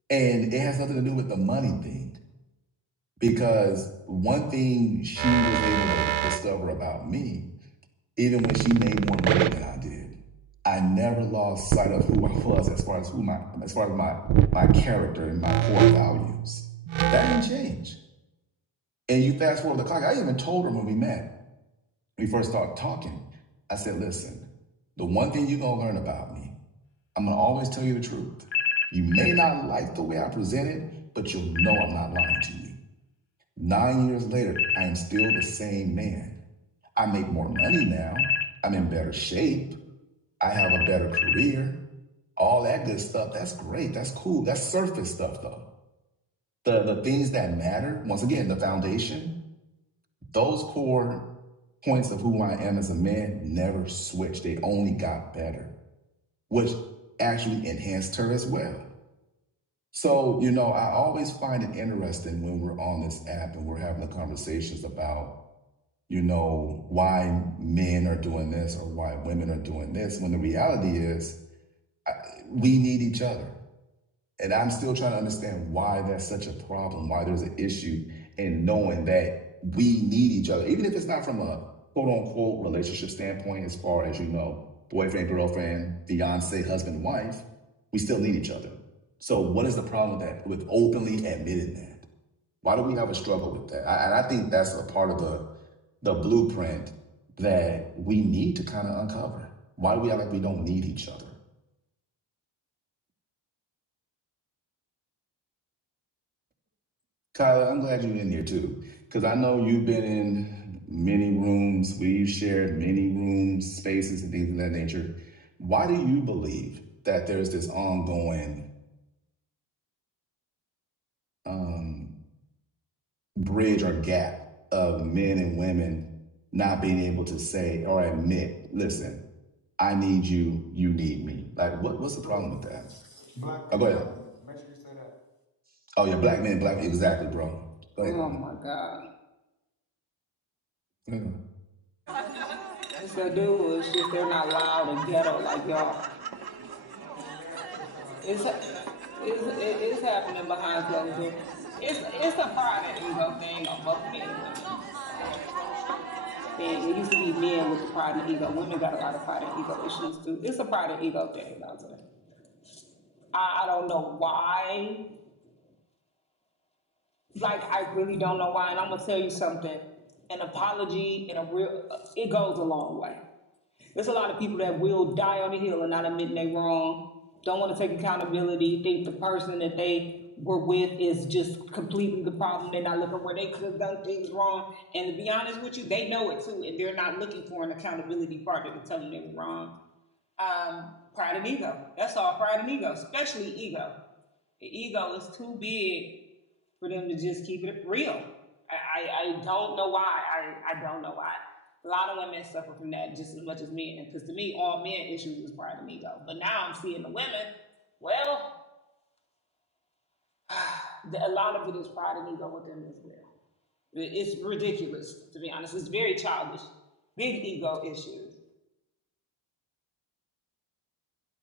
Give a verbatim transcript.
And it has nothing to do with the money thing. Because one thing she was able to discover about me, even when she made more money than I did, I never lost sight of who I was as far as who my as far as my my character and my core values. That didn't change. And you fast forward the clock. I even told her when we met, when we first started talking, I said, listen, the one thing you're gonna learn about me, I'm gonna always tell you the truth. You may not like the way I present it, but you'll know I'm not lying to you. Nine years later, I am still the same man. I make more money now. I'm in better shape. I have a better career. All that good stuff, that's great. That's cool. That's surface stuff, though. The, the things that matter, once again, the foundation, those core points of who I am as a man never switched. They only got better, which actually enhanced her as well. So, you know, I always find it interesting when we're on this app and we're having the conversations about, you know, why men are doing this or why women are doing this, when the reality is I, we need each other. And I'm still trying to understand why that's such a problem, why there's an issue in knowing that we need each other, even if it's not from a quote unquote relationship standpoint, as far as, you know, boyfriend, girlfriend, fiance, husband, wife, we still need each other. So what is the problem with that, with openly admitting that? Why do we have a struggle with that? I, and I think that's a part of the, the blueprint that we need to kind of uncover. Why do we act like we don't need each other? Kyla, I'm glad you're in here too, because I know you've been in many rooms. We've shared many rooms, spaces, and things of that nature. Why do you believe that there's this ongoing um, bridge or gap of men and women not being able to say or admit, listen, I need you, you need me? Like, what, what's the problem with that? Black oh, go ahead. Make sure you say that. Oh, yeah, black men, black, exactly, bro. Go ahead. Oh, my God. Mm. That's what they do. It's just they're not loud and ghetto like y'all. It's, it's, it's happening behind closed doors. It's, it's a pride and ego thing on both men and women. And it used to be men with the pride and ego. Women got a lot of pride and ego issues too. It's a pride and ego thing, I'll say. I, I don't know why. Like, I really don't know why. And I'm gonna tell you something. An apology and a real, it goes a long way. There's a lot of people that will die on the hill and not admit they're wrong, don't want to take accountability, think the person that they were with is just completely the problem. They're not looking where they could have done things wrong. And to be honest with you, they know it too, and they're not looking for an accountability partner to tell them they were wrong. Um, pride and ego. That's all, pride and ego, especially ego. The ego is too big for them to just keep it real. I, I, I don't know why. I, I don't know why. A lot of women suffer from that just as much as men, because to me, all men issues is pride and ego. But now I'm seeing the women, well, a lot of it is pride and ego with them as well. It's ridiculous, to be honest. It's very childish. Big ego issues.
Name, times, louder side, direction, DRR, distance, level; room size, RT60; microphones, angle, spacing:
voice 1, 0.1-2.1 3.2-7.4 8.2-10.1 10.6-14.2 14.5-16.7 17.1-18.0 19.1-21.2 22.2-23.2 23.7-24.4 25.0-26.5 27.1-28.3 28.9-30.8 31.1-32.7 33.6-36.3 37.0-38.3 38.6-39.6 40.4-41.7 42.4-45.6 46.6-49.3 50.3-51.2 51.8-55.7 56.5-56.8 57.2-58.8 59.9-65.3 66.1-71.3 72.1-73.5 74.4-79.3 79.6-81.6 81.9-84.6 84.9-87.4 87.9-88.7 89.2-91.9 92.6-95.4 96.0-96.8 97.4-99.5 99.8-101.3 107.3-115.1 115.6-116.7 117.0-118.6 121.4-122.1 123.4-124.3 124.7-126.0 126.5-129.2 129.8-132.8 133.7-134.0 136.0-137.5 138.0-138.4 141.1-141.4, right 3 dB, 20° right, 1 dB, 3.0 m, -26 dB
sound 1, 5.2-6.5 8.4-9.9 11.6-12.8 14.3-14.9 15.4-17.7, right 13 dB, 75° right, 0.7 m, -23 dB
sound 2, 28.5-29.5 31.6-32.5 34.6-35.5 37.6-38.5 40.6-41.5, left 7 dB, 65° left, 1.4 m, -25 dB
voice 2, 132.2-135.1 147.1-148.8, equal, 45° left, 1 dB, 6.7 m, -42 dB
voice 3, 138.0-139.1 143.0-146.0 148.2-148.5 149.2-151.3 151.8-154.8 155.1-155.4 156.6-162.0 162.6-162.8 163.3-165.1 167.3-169.8 170.3-173.2 173.8-177.0 177.4-180.0 180.4-189.7 190.4-193.9 194.6-196.0 196.8-198.2 198.7-201.4 201.8-207.5 208.0-208.5 210.5-213.2 213.9-216.7 217.2-218.3, equal, 15° left, 3 dB, 3.4 m, -30 dB
sound 3, 142.1-160.1, right 7 dB, 50° right, 1.5 m, -36 dB
12.0 x 11.5 x 7.0 m, 0.95 s
cardioid pair, 60°, 48 cm